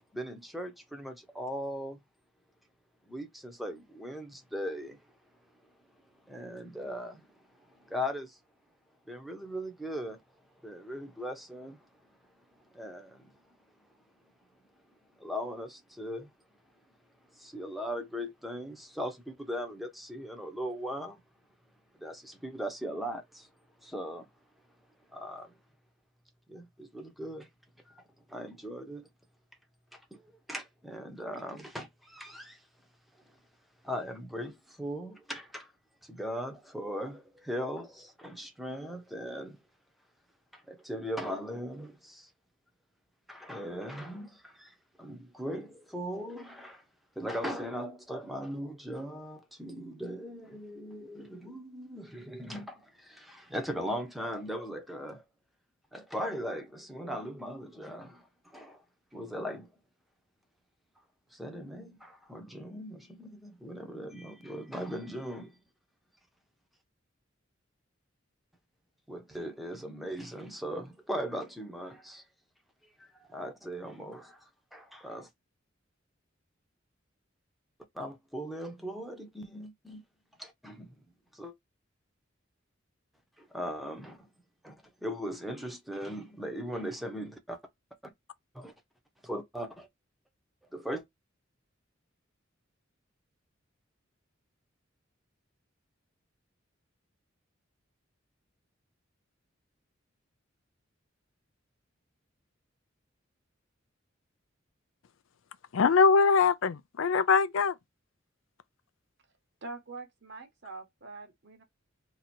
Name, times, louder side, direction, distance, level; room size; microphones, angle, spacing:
voice 1, 0.1-2.0 3.1-5.0 6.3-7.3 7.7-8.4 9.1-10.2 10.6-11.8 12.7-13.3 15.2-16.3 17.3-21.2 22.0-23.5 23.8-24.3 25.1-25.5 26.5-27.5 27.9-28.0 28.3-29.1 29.9-30.2 30.5-32.6 33.8-35.7 36.0-39.6 40.5-42.3 43.3-46.8 47.2-55.2 55.9-58.8 59.1-59.7 61.3-65.5 69.1-72.2 73.0-75.3 77.9-80.0 80.4-81.0 81.3-81.5 83.4-84.3 84.6-87.6 88.0-88.1 88.5-88.7 89.2-89.9 90.7-91.0, equal, ahead, 0.9 m, -39 dB
voice 2, 105.7-107.7, left 5 dB, 75° left, 0.4 m, -23 dB
voice 3, 109.6-111.6, right 3 dB, 65° right, 1.1 m, -44 dB
2.9 x 2.4 x 4.3 m
head